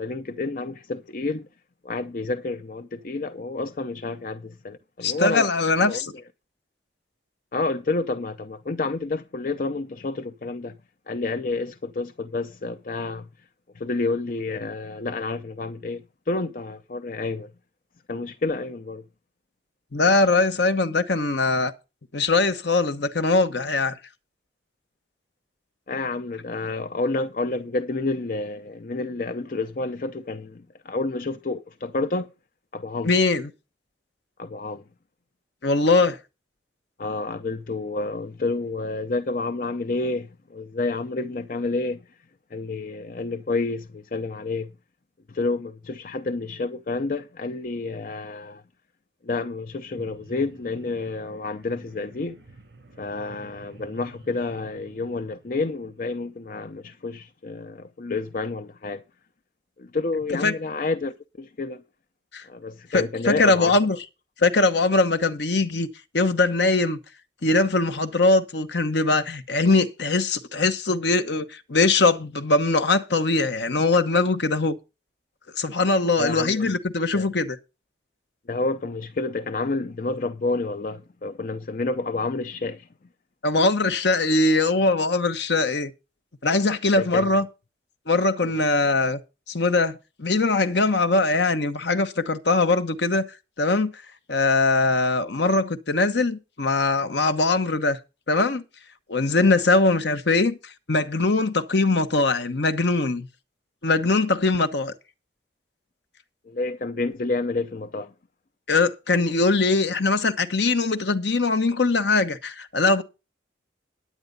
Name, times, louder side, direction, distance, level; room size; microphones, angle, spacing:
voice 1, 0.0-1.5 1.8-5.5 5.8-6.0 7.5-10.8 11.1-13.3 13.7-17.5 18.1-19.0 25.9-32.3 32.7-33.1 34.4-34.8 37.0-42.0 42.5-44.7 45.3-48.6 49.2-52.4 53.0-59.0 59.8-61.8 62.5-63.7 76.2-76.7 77.1-77.3 78.5-82.9 87.0-87.3 88.4-88.5 106.5-108.1, left 3 dB, 45° left, 0.6 m, -29 dB
voice 2, 5.0-6.1 19.9-21.7 22.1-23.9 33.0-33.5 35.6-36.2 60.3-60.5 62.3-62.4 62.9-64.0 64.4-65.9 66.1-67.0 67.4-74.8 75.6-77.6 83.4-85.9 86.4-87.5 88.1-89.2 89.5-93.3 93.6-93.9 94.3-98.0 98.3-98.6 99.1-100.6 100.9-103.3 103.8-104.9 108.7-113.0, left 3 dB, 65° left, 1.0 m, -21 dB
sound 1, 49.9-56.1, right 2 dB, 60° right, 6.1 m, -50 dB
9.8 x 8.9 x 5.3 m
head